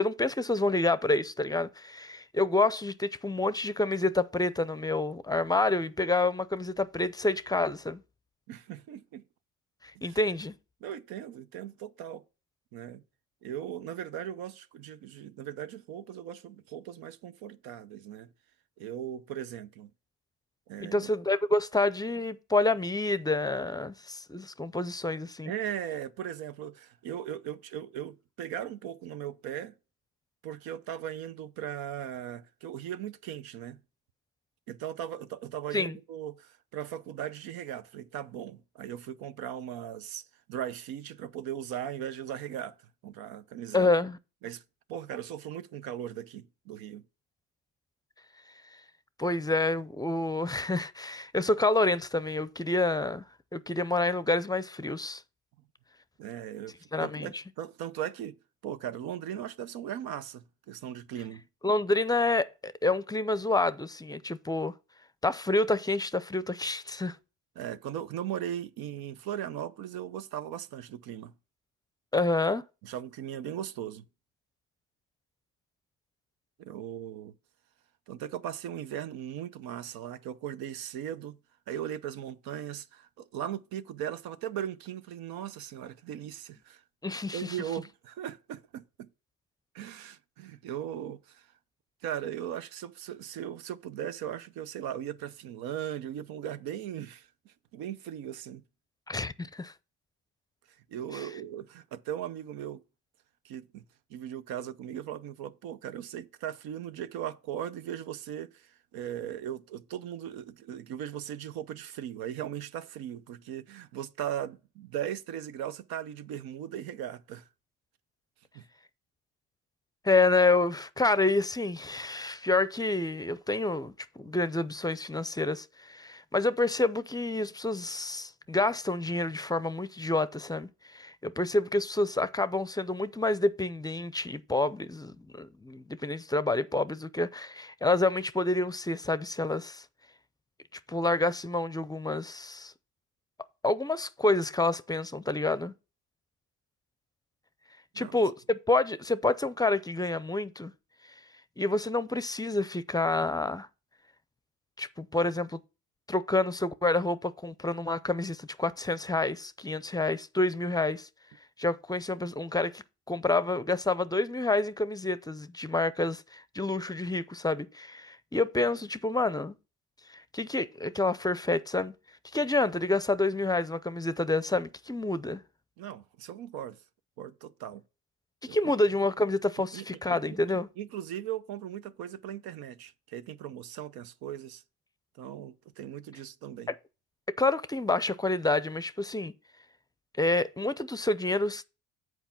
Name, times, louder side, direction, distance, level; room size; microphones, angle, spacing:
voice 1, 0.0-8.0 9.8-10.6 20.8-25.5 35.7-36.0 43.7-44.2 49.2-53.2 53.5-55.2 56.9-57.4 61.6-64.7 65.2-67.2 72.1-72.6 87.0-87.5 99.1-99.7 101.1-101.3 120.0-139.8 140.7-142.7 143.6-145.7 148.0-150.7 151.6-153.7 154.8-155.6 156.1-161.1 161.6-169.5 170.1-171.9 172.3-175.4 178.4-180.7 186.7-186.8 187.4-189.3 190.2-191.6, left 2 dB, 10° left, 0.5 m, -28 dB
voice 2, 8.5-9.2 9.9-10.2 10.8-12.2 12.7-13.0 13.4-18.3 18.8-19.9 20.7-21.1 25.4-29.7 30.4-33.8 34.7-42.8 43.0-43.9 44.4-44.6 44.9-47.0 56.2-58.4 58.6-61.4 67.6-71.3 72.8-74.1 76.6-77.3 78.1-81.4 81.7-86.8 87.3-89.1 89.7-91.5 92.0-98.6 100.9-102.8 103.4-103.8 104.1-117.4 118.5-118.6 147.9-148.2 175.8-176.8 177.2-177.8 178.4-178.8 179.7-184.6 185.2-186.7, right 10 dB, 80° right, 0.7 m, -38 dB
8.1 x 4.6 x 5.8 m
supercardioid pair, 75°, 35 cm